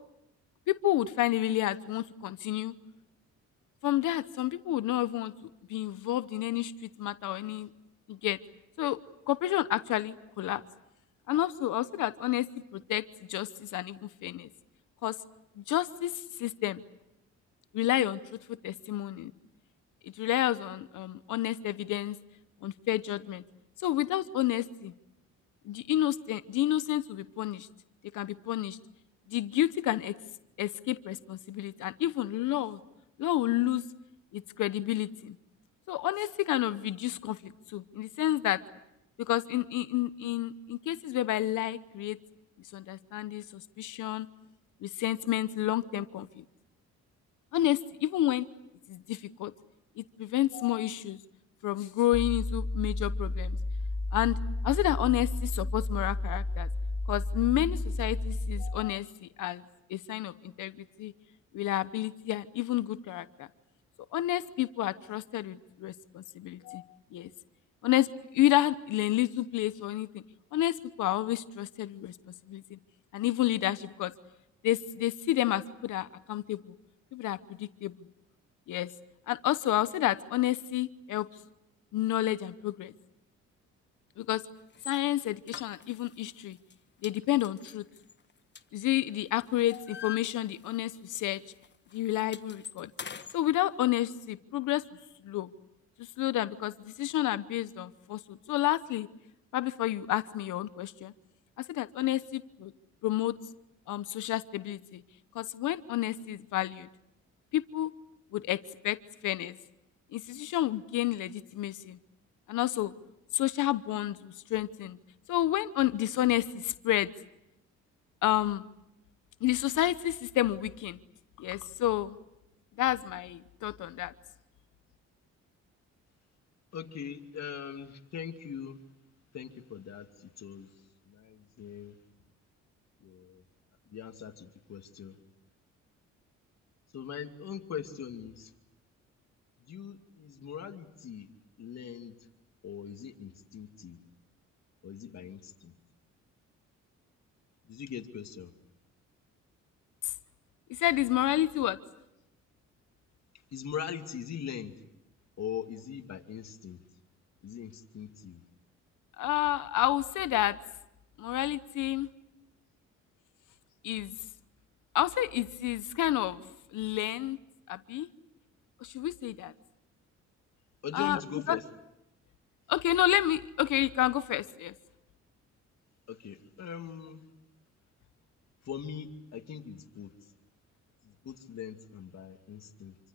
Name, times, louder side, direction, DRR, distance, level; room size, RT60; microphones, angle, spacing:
voice 1, 0.7-2.7 3.8-7.7 8.1-8.4 8.8-9.0 9.3-10.6 11.3-12.5 12.7-13.0 13.3-14.5 15.0-15.2 15.6-16.8 17.7-18.2 18.6-19.3 20.0-22.2 22.6-23.4 23.8-24.9 25.6-27.7 28.1-28.8 29.3-30.1 30.6-32.8 33.2-33.8 34.3-35.4 35.9-38.6 39.2-42.2 42.7-44.3 44.8-46.4 47.5-48.5 48.9-49.5 50.0-51.2 51.6-53.6 54.1-54.4 54.6-56.7 57.1-59.6 59.9-61.1 61.5-63.5 64.1-66.8 67.1-67.3 67.8-68.1 68.3-70.2 70.5-72.1 72.5-72.8 73.1-74.1 74.6-76.7 77.1-77.9 78.7-78.9 79.3-81.3 81.9-82.9 84.2-84.4 84.8-86.6 87.0-87.9 88.7-91.4 91.9-92.9 93.3-94.8 95.2-95.5 96.0-99.1 99.5-101.1 101.6-102.7 103.0-103.3 103.9-105.0 105.3-106.9 107.5-107.9 108.3-108.6 108.8-109.0 109.2-109.5 110.1-112.0 112.5-112.9 113.3-115.0 115.3-117.1 118.2-118.7 119.4-121.0 121.4-122.2 122.8-124.1 150.8-151.8 159.2-160.6 161.2-162.1 163.8-164.1 164.9-167.4 167.7-168.1 168.8-169.5 170.9-171.2 171.5-171.6 172.7-174.7, left 14 dB, 80° left, 14 dB, 1.0 m, -30 dB
sound 1, 52.1-58.9, left 2 dB, ahead, 1.0 m, -32 dB
sound 2, 84.7-85.0 85.5-86.2 86.5-86.7 87.0-89.1 89.4-90.9 91.1-91.3 91.6-93.4, left 7 dB, 35° left, 1.5 m, -44 dB
voice 2, 126.7-128.8 129.3-130.7 131.1-132.0 133.0-133.4 133.9-135.2 136.9-138.5 139.7-141.3 141.6-142.1 142.6-144.0 144.8-145.7 147.6-148.5 153.5-154.8 155.4-156.8 157.4-158.4 170.8-171.6 176.1-177.2 178.7-180.1 181.0-183.0, left 8 dB, 60° left, 6 dB, 2.5 m, -41 dB
28.0 x 25.0 x 8.2 m, 0.87 s
cardioid pair, 90°, 30 cm